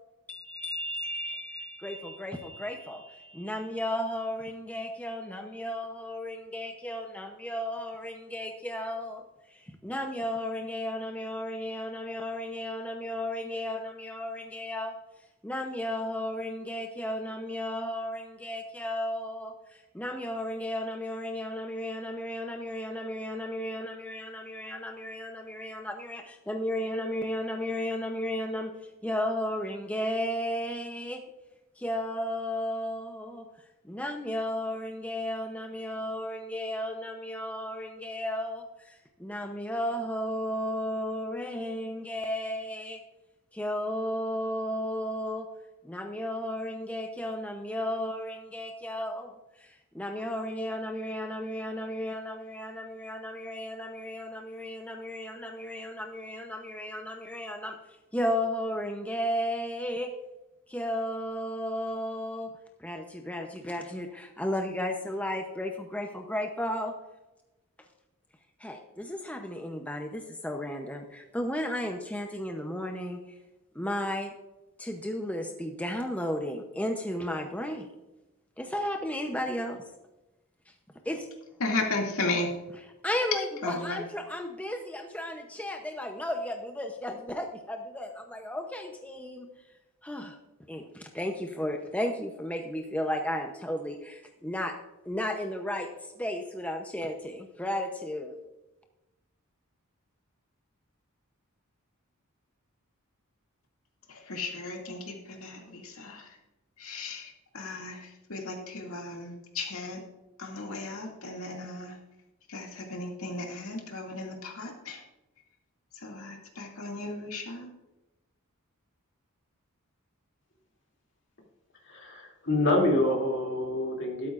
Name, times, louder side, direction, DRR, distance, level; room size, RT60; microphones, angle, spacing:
voice 1, 0.3-9.2 9.5-15.0 15.4-28.7 29.0-31.2 31.8-33.5 33.8-43.0 43.5-45.5 45.8-57.8 58.1-60.1 60.7-62.5 62.8-66.9 68.6-73.4 73.7-74.3 74.8-77.9 78.6-79.8 81.0-81.3 83.0-89.5 90.0-90.4 90.7-94.8 95.1-98.4, left 1 dB, 5° left, 4 dB, 0.7 m, -34 dB
voice 2, 81.6-82.6 83.3-84.0 104.1-106.4 106.8-110.0 110.4-112.0 112.5-115.0 115.9-117.7, left 2 dB, 70° left, 1 dB, 2.3 m, -35 dB
voice 3, 121.8-124.3, left 1 dB, 55° left, 0 dB, 2.7 m, -26 dB
12.5 x 12.5 x 2.5 m, 1.0 s
head